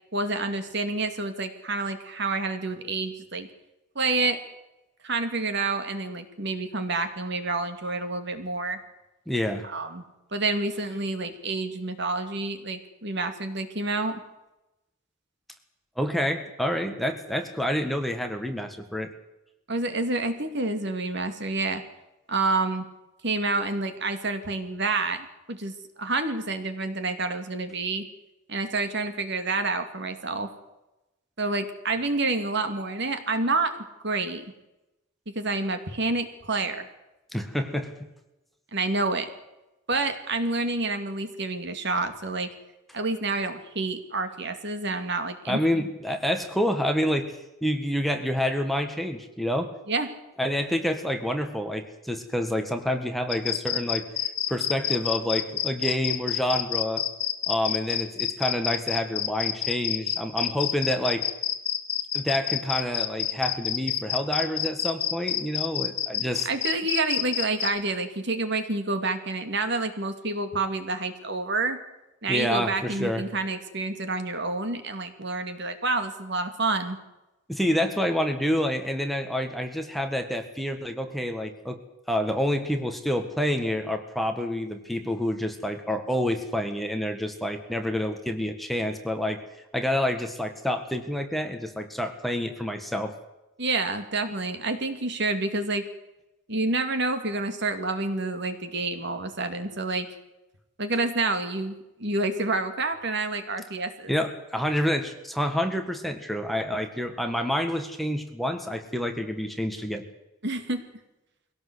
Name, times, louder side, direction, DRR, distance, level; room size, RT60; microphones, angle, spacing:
voice 1, 0.1-3.5 3.9-4.4 5.0-8.8 9.6-10.0 10.3-14.2 19.7-21.8 22.3-22.9 23.2-28.0 28.5-30.5 31.4-34.4 35.3-36.9 38.7-39.3 39.9-42.5 42.9-45.6 49.9-50.1 66.4-71.8 72.2-77.0 93.6-95.9 96.5-100.1 100.8-101.7 102.0-104.1 110.4-110.8, right 3 dB, 55° right, 8 dB, 2.5 m, -28 dB
voice 2, 9.3-9.7 16.0-19.1 37.3-38.0 45.5-49.8 50.4-54.1 54.5-57.1 57.5-61.3 62.1-66.5 72.3-73.3 77.5-81.8 82.1-89.4 89.7-93.2 104.1-110.0, equal, ahead, 5 dB, 1.8 m, -28 dB
sound 1, 53.3-67.7, left 10 dB, 50° left, 2.0 m, -28 dB
22.5 x 17.5 x 8.1 m, 0.97 s
head